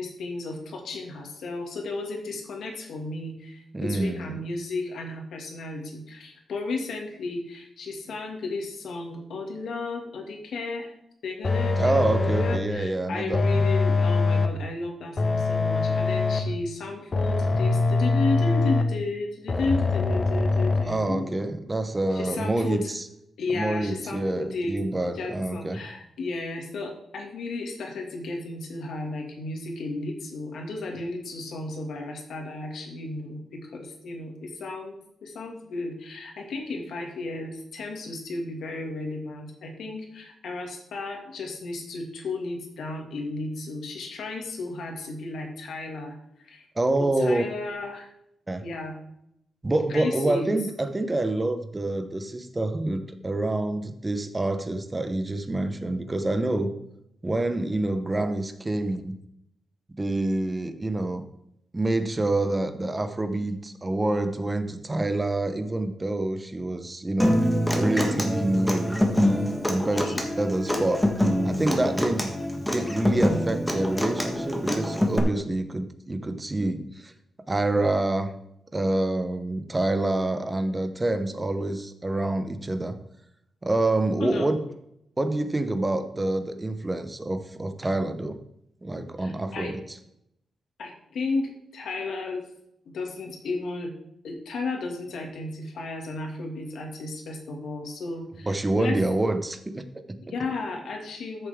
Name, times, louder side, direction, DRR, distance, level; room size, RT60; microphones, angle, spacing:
voice 1, 0.0-10.9 11.2-21.4 22.1-22.9 23.4-34.9 35.2-46.6 47.0-48.1 48.6-49.0 49.9-50.5 69.9-70.2 84.2-84.5 89.2-89.7 90.8-92.4 92.9-93.9 94.2-99.0 100.2-101.5, left 3 dB, 75° left, 2 dB, 2.2 m, -33 dB
voice 2, 3.7-4.4 11.8-13.7 20.8-23.0 23.5-25.8 46.8-47.4 48.5-48.6 49.6-56.7 57.2-59.1 60.0-61.2 61.7-67.4 67.8-69.0 69.6-71.1 71.4-77.1 77.5-78.3 78.7-83.0 83.6-84.6 85.2-88.4 88.8-89.8 98.5-100.0, right 2 dB, 15° right, 9 dB, 0.9 m, -27 dB
sound 1, 11.4-12.8 13.3-14.7 15.2-16.6 17.1-19.0 19.5-20.8, left 3 dB, 30° left, 0.8 m, -23 dB
Human voice / Acoustic guitar, 67.2-75.2, equal, 5° left, 1.4 m, -25 dB
13.5 x 6.9 x 3.6 m, 0.77 s
wide cardioid pair, 140°, 0 cm